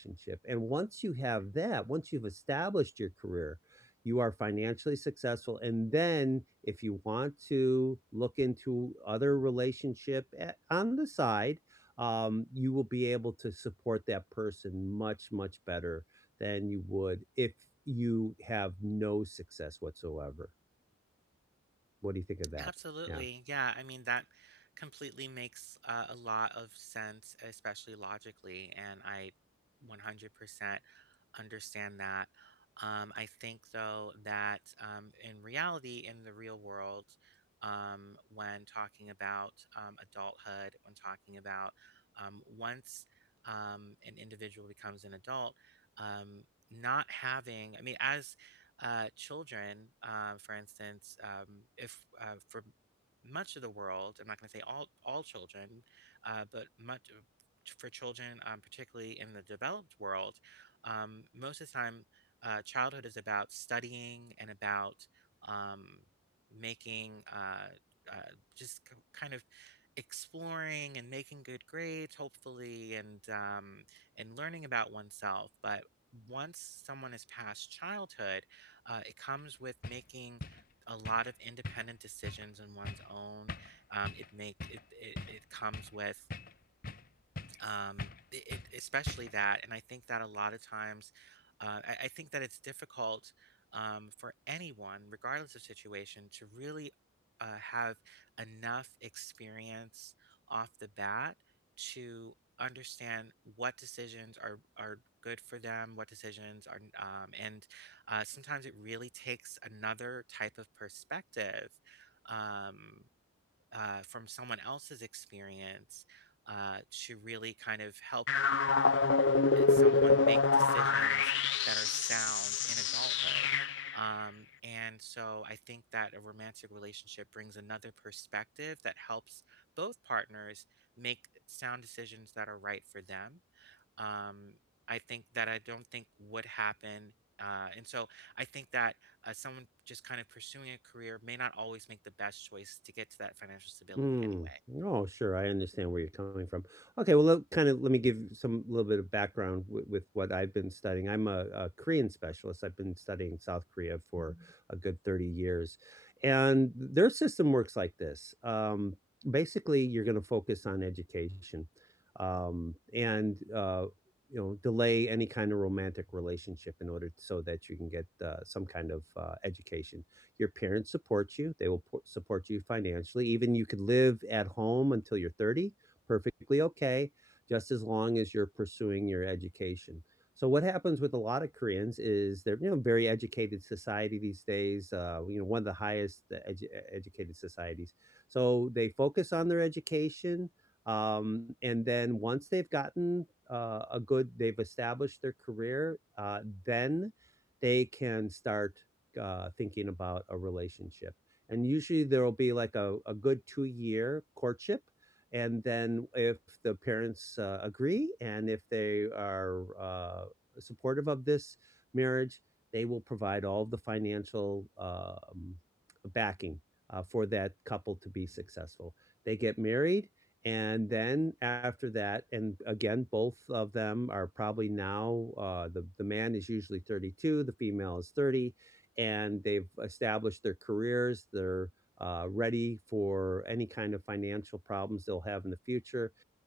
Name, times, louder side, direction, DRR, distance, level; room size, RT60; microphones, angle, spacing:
voice 1, 0.0-16.0 16.4-17.5 17.9-20.5 22.0-22.7 23.1-23.2 144.0-158.9 159.2-161.6 162.2-163.9 164.3-175.7 176.1-180.0 180.4-190.5 190.9-197.1 197.6-198.7 199.1-201.1 201.5-204.8 205.3-212.4 212.7-215.5 216.1-216.6 216.9-218.9 219.3-220.1 220.4-231.7 232.0-236.2, right 1 dB, 15° right, 1.9 m, -34 dB
voice 2, 22.6-29.3 29.8-37.3 37.6-43.0 43.4-46.4 46.7-52.6 53.2-57.2 57.7-64.9 65.4-66.0 66.5-67.8 68.1-75.8 76.1-80.6 80.9-86.2 87.5-96.9 97.4-101.3 101.8-113.0 113.7-118.3 119.6-130.6 131.0-131.2 131.5-134.6 134.9-137.1 137.4-144.6, right 4 dB, 50° right, 5.6 m, -41 dB
sound 1, 79.4-79.5 79.8-80.0 80.4-80.6 81.0-81.3 81.6-82.0 82.2-82.5 82.8-83.1 83.5-83.8 84.0-84.3 84.6-84.8 85.2-86.0 86.3-87.1 87.4-87.7 88.0-88.2 88.5-88.7 89.1-89.4, left 2 dB, 45° left, 1.5 m, -43 dB
sound 2, 118.3-124.0, left 4 dB, 60° left, 0.9 m, -27 dB
open air
head